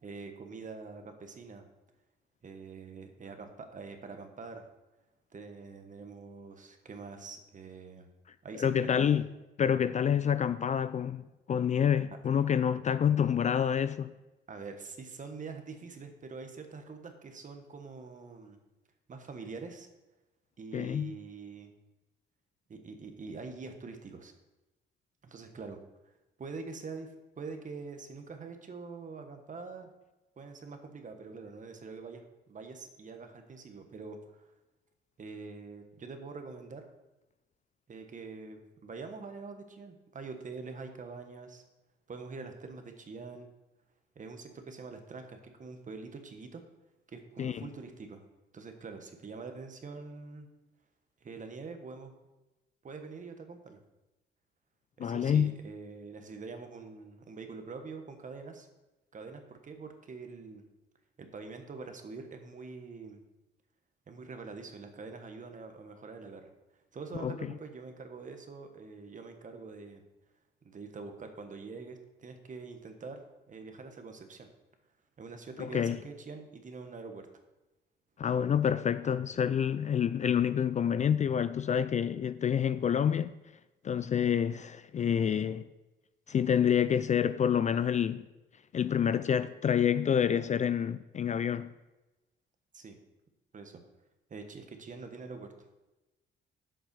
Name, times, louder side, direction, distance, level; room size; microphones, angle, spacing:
voice 1, 0.0-1.7 2.4-4.7 5.3-8.1 8.4-9.2 14.5-18.6 19.1-19.9 20.6-21.7 22.7-24.3 25.2-25.8 26.4-27.1 27.4-29.9 30.4-34.4 35.2-36.8 37.9-41.6 42.1-43.5 44.1-46.6 47.1-48.2 48.5-50.5 51.2-52.1 52.8-53.8 55.0-58.7 59.1-60.6 61.2-63.2 64.1-66.5 66.9-70.0 70.6-74.5 75.2-77.2 92.7-93.0 93.5-93.8 94.3-95.5, right 4 dB, 40° right, 1.3 m, -45 dB
voice 2, 8.6-9.3 9.6-11.2 11.5-14.1 20.7-21.1 47.4-47.7 55.0-55.5 67.2-67.3 75.6-76.0 78.2-83.3 83.8-85.7 86.3-88.3 88.7-91.7, left 8 dB, 35° left, 0.4 m, -28 dB
7.5 x 5.4 x 6.8 m
cardioid pair, 90°, 20 cm